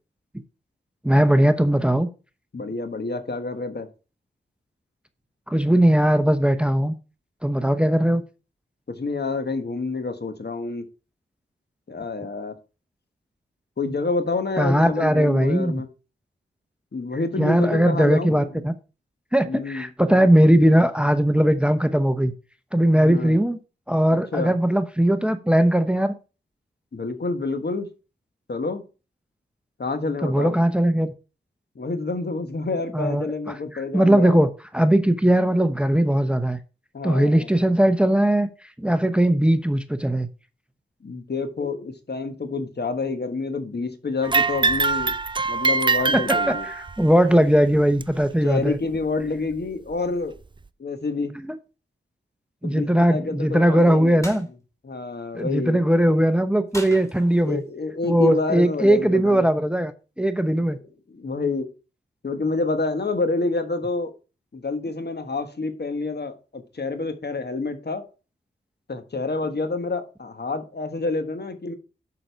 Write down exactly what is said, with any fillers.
मैं बढ़िया, तुम बताओ। बढ़िया बढ़िया, क्या कर रहे थे? कुछ भी नहीं यार, बस बैठा हूँ। तुम बताओ क्या कर रहे हो। कुछ नहीं यार, कहीं घूमने का सोच रहा हूँ। क्या यार, कोई जगह बताओ ना यार, कहाँ जहाँ जा कहीं रहे हो घूमूं भाई? यार मैं। वही तो जो यार बोले अगर बता रहा जगह की हूँ। बात करें ना हम्म। पता है मेरी भी ना आज मतलब एग्जाम खत्म हो गई, तो अभी मैं भी फ्री हाँ। हूँ। और अच्छा। अगर मतलब फ्री हो तो यार प्लान करते हैं यार। बिल्कुल बिल्कुल। चलो। कहाँ चलें तो बोलो बताओ। कहाँ चलें फिर। वही तो तुमसे पूछ रहा हूँ यार, कहाँ चले, अ, मेरे को परेशान मतलब कर देखो, रहे हो। अभी क्योंकि यार मतलब गर्मी बहुत ज्यादा है, तो हिल हाँ। स्टेशन साइड चलना है या फिर कहीं बीच ऊच पे चले। देखो, इस टाइम तो कुछ ज्यादा ही गर्मी है, तो बीच पे जाके तो अपनी मतलब वाट लग जाएगी। वॉट लग जाएगी भाई, पता है, सही बात चेहरे है। की भी वाट लगेगी, और वैसे भी। तो बीच पे जितना जाके तो फिर जितना गोरा मजा ही। हुए है ना, हाँ वही। जितने गोरे हुए हैं ना हम लोग पूरे ये ठंडियों ए, में, ए, एक वो ही बार में एक हो एक जाएगी दिन में खत्म। बराबर हो जाएगा। एक दिन में। वही। क्योंकि मुझे पता है ना, मैं बरेली गया था तो गलती से मैंने हाफ स्लीव पहन लिया था। अब चेहरे पे तो खैर हेलमेट था, तो चेहरा बच गया था मेरा। हाथ ऐसे जले थे ना कि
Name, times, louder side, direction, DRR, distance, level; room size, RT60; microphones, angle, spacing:
voice 1, 1.0-2.1 5.5-7.0 7.4-8.2 14.6-15.8 17.4-18.7 19.3-22.3 22.7-23.6 23.9-26.1 30.2-31.1 32.9-36.6 37.0-38.5 38.8-40.3 46.5-48.8 52.6-54.5 55.3-57.6 58.0-59.9 60.2-60.8, right 1 dB, 5° right, 10 dB, 0.8 m, -19 dB
voice 2, 2.5-3.9 9.0-10.8 11.9-12.5 13.8-15.9 16.9-18.6 19.4-19.9 22.9-23.4 24.3-24.5 26.9-27.9 28.5-28.8 29.8-30.6 31.7-34.4 36.9-37.5 41.0-45.1 45.5-46.7 48.4-50.4 50.8-51.4 52.6-54.3 54.8-55.8 57.5-59.4 60.5-60.8 61.1-61.7 62.2-64.1 64.5-68.0 68.9-71.7, left 3 dB, 55° left, 8 dB, 1.4 m, -28 dB
sound 1, 44.2-47.0 48.0-48.1 48.9-49.0 49.9-50.0, right 4 dB, 25° right, 0.4 m, -23 dB
sound 2, 54.2-54.5 56.7-57.7, equal, 15° left, 2.6 m, -38 dB
6.9 x 6.4 x 4.6 m, 0.33 s
cardioid pair, 50°, 21 cm